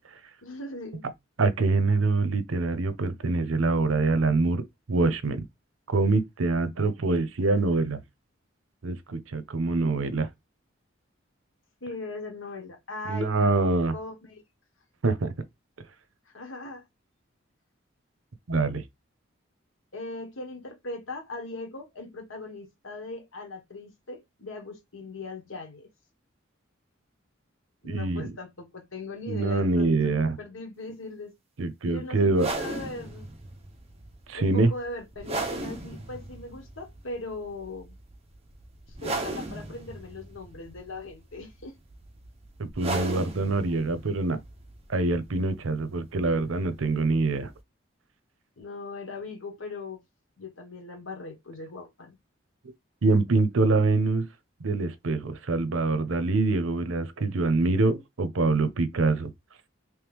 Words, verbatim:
Sí. ¿A, a qué género literario pertenece la obra de Alan Moore, Watchmen? Cómic, teatro, poesía, novela. Se escucha como novela. Sí, debe ser novela. Ay, no, No. cómic. Dale. Eh, ¿quién interpreta a Diego, el protagonista de A la Triste de Agustín Díaz Yáñez? No, pues Y tampoco tengo ni idea, no, ni están idea. súper difíciles. Yo Yo creo no que soy va- mucho de ver, soy cine. poco de ver películas, y pues sí me gusta, pero soy mala para aprenderme los nombres de la gente. Me puse a Eduardo Noriega, pero nada. Ahí al pinochazo, porque la verdad no tengo ni idea. No, era Vigo, pero yo también la embarré, puse Juan. ¿Quién pintó la Venus del espejo? Salvador Dalí, Diego Velázquez, Joan Miro o Pablo Picasso.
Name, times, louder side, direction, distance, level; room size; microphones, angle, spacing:
voice 1, 0.4-1.1 11.8-14.4 16.3-16.8 19.9-25.9 27.8-30.1 30.4-31.3 31.9-33.3 34.3-37.9 39.0-41.8 48.6-50.0 50.4-52.1, left 2 dB, 90° left, 1.4 m, -39 dB
voice 2, 1.4-5.4 5.9-8.0 8.8-10.3 13.1-13.9 15.0-15.3 18.5-18.8 27.8-28.3 29.3-30.4 31.6-32.5 34.3-34.7 42.6-44.4 44.9-47.5 53.0-54.3 54.6-59.3, right 3 dB, 90° right, 0.6 m, -25 dB
sound 1, 32.3-47.6, right 2 dB, 30° right, 0.8 m, -38 dB
3.2 x 3.1 x 3.5 m
head